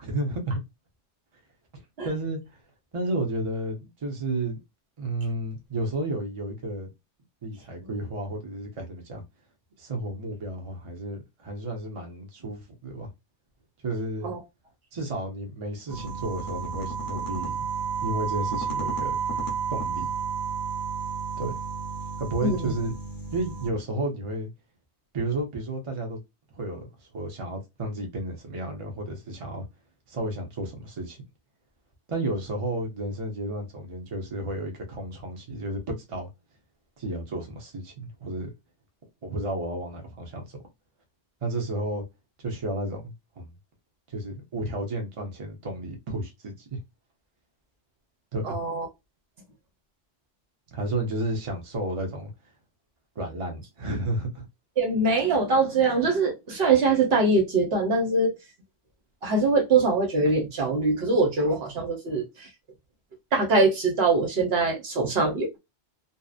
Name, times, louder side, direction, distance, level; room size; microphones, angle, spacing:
voice 1, 0.0-0.6 2.0-2.4 2.9-4.6 5.0-6.9 7.4-9.2 9.8-13.1 13.8-14.3 14.9-17.6 18.0-19.1 19.7-20.1 21.4-21.5 22.2-23.0 23.3-24.5 25.1-26.2 26.5-29.6 30.1-31.2 32.1-36.3 37.0-38.5 39.2-40.6 41.4-42.0 42.4-43.4 44.1-46.8 48.3-48.6 50.7-52.3 53.2-54.4, right 1 dB, 35° right, 0.7 m, -32 dB
sound 1, 15.9-23.7, right 5 dB, 35° left, 0.3 m, -31 dB
voice 2, 22.4-22.7 48.4-48.9 54.8-58.3 59.2-62.3 63.3-65.5, right 3 dB, 60° right, 1.0 m, -23 dB
2.8 x 2.1 x 2.3 m
omnidirectional pair, 1.2 m